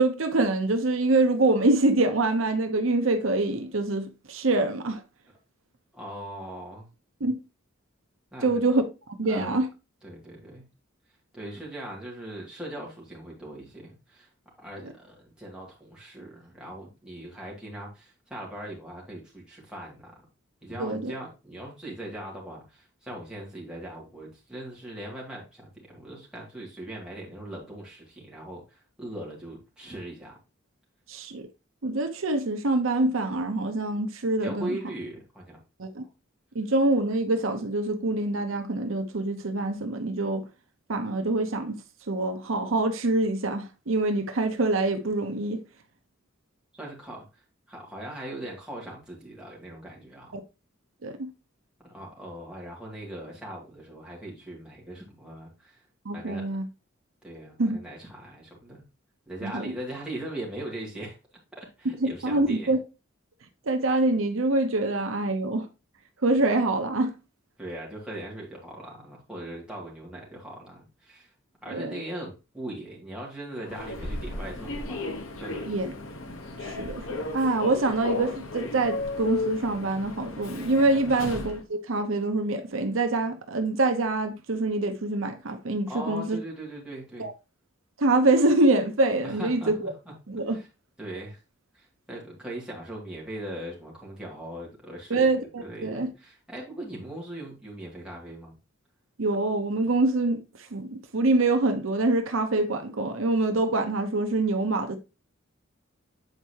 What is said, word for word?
就就可能就是因为如果我们一起点外卖，那个运费可以就是 share 嘛，哦，嗯，就那就很方便嗯，啊。对对对对，是这样，就是社交属性会多一些，而且见到同事，然后你还平常下了班儿以后还可以出去吃饭呐。你这样对对，你这样，你要是自己在家的话，像我现在自己在家，我真的是连外卖不想点，我就是干脆随便买点那种冷冻食品，然后饿了就吃一下，是，我觉得确实上班反而好像吃的变规更好。律好像。对的，你中午那一个小时就是固定，大家可能就出去吃饭什么，你就反而就会想说好好吃一下，因为你开车来也不容易。算是靠，好好像还有点犒赏自己的那种感觉啊。对，然后哦，然后那个下午的时候还可以去买一个什么，咖买个，啡啊，对呀，买个奶茶呀什么的。在家里，在家里他们也没有这些，也不然后想点。你就在家里你就会觉得，哎呦，喝水好啦。对呀，就喝点水就好了，或者倒个牛奶就好了。而且那个对，也很贵，你要是真的在家里面去点外送的话，对，也是。啊，我想到一个在在公司上班的好处，因为一般的公司咖啡都是免费，你在家，呃，你在家就是你得出去买咖啡，你去公哦，对司对对对对对，咖啡是免费的，你就一直喝。喝。对，那个可以享受免费的什么空调和水对对之类的。对，哎，不过你们公司有有免费咖啡吗？有我们公司福福利没有很多，但是咖啡管够，因为我们都管它说是牛马的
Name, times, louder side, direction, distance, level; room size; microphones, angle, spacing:
voice 1, 0.0-5.0 7.2-7.4 8.4-8.8 9.2-9.7 20.8-21.1 31.1-31.5 31.8-34.8 35.8-36.0 36.5-40.5 40.9-41.8 42.1-45.6 50.3-50.4 51.0-51.3 56.0-56.6 57.6-57.8 59.4-59.7 62.0-62.8 63.7-65.7 66.2-67.1 71.7-72.0 75.7-75.9 76.6-86.4 87.2-87.3 88.0-89.9 90.3-90.6 95.1-96.1 99.2-105.0, right 2 dB, 80° right, 0.8 m, -25 dB
voice 2, 5.9-6.9 8.3-8.6 9.3-9.6 10.0-10.6 11.3-14.3 14.6-20.2 20.6-30.4 34.4-35.6 46.7-47.4 47.7-50.4 51.8-55.8 56.1-56.6 57.2-58.8 59.3-61.2 61.5-62.7 67.6-71.3 71.6-75.1 75.4-75.7 81.0-81.3 85.9-87.3 89.2-90.1 90.5-90.7 91.0-91.4 91.7-95.3 95.6-98.6, right 1 dB, 5° right, 2.3 m, -40 dB
Human voice / Subway metro underground, 73.7-81.6, left 3 dB, 90° left, 1.0 m, -34 dB
8.1 x 4.6 x 2.9 m
head